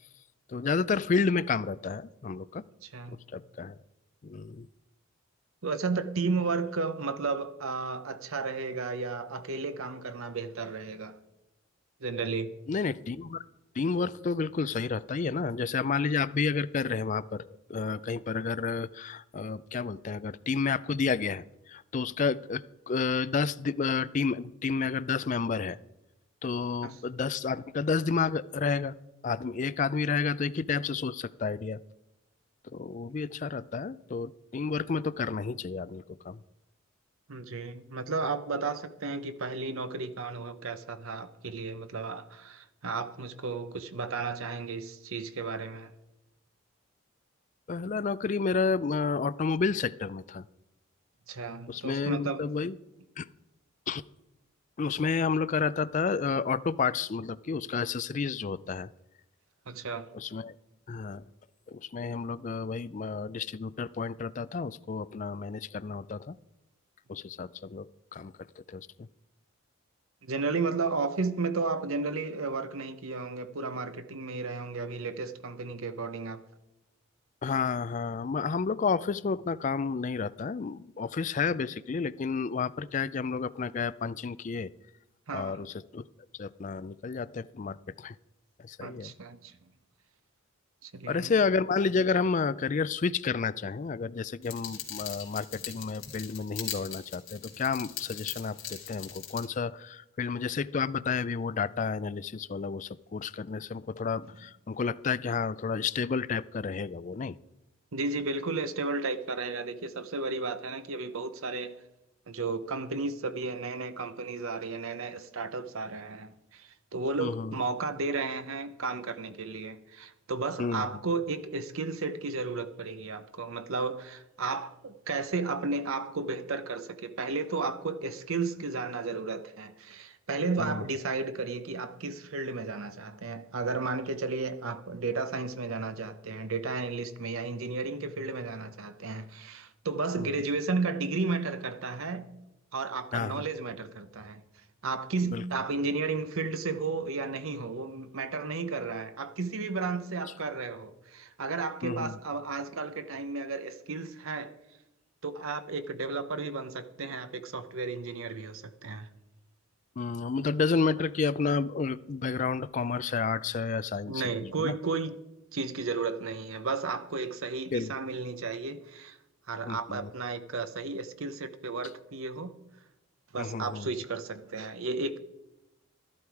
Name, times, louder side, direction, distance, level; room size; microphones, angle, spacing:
voice 1, 0.5-2.6 3.1-3.8 4.2-4.7 12.7-13.4 13.8-25.8 26.4-29.0 29.2-31.8 32.7-36.4 47.7-50.4 51.7-52.8 53.2-53.3 53.9-54.0 54.8-58.9 60.1-60.6 60.9-61.2 61.7-66.3 67.1-67.9 68.1-68.9 77.4-84.7 85.3-86.0 86.4-88.1 88.6-89.1 91.1-107.4 117.2-117.6 120.6-120.9 130.6-130.8 140.2-140.3 143.1-143.4 145.3-145.4 151.8-152.2 160.0-164.7 167.7-167.9 169.6-170.1 173.4-173.9, left 5 dB, 35° left, 0.3 m, -31 dB
voice 2, 2.8-3.2 5.6-11.2 12.0-12.5 26.8-27.0 37.3-45.9 51.3-52.4 55.0-55.1 59.7-60.1 70.2-76.4 85.3-85.6 88.8-89.5 90.8-91.3 107.9-111.7 112.3-142.3 142.7-144.4 144.8-154.5 155.2-159.1 164.1-165.2 165.5-169.2 169.5-172.6 173.3-175.2, right 4 dB, 75° right, 0.8 m, -33 dB
sound 1, 94.4-99.4, left 10 dB, 60° left, 2.3 m, -40 dB
12.0 x 11.5 x 4.7 m
head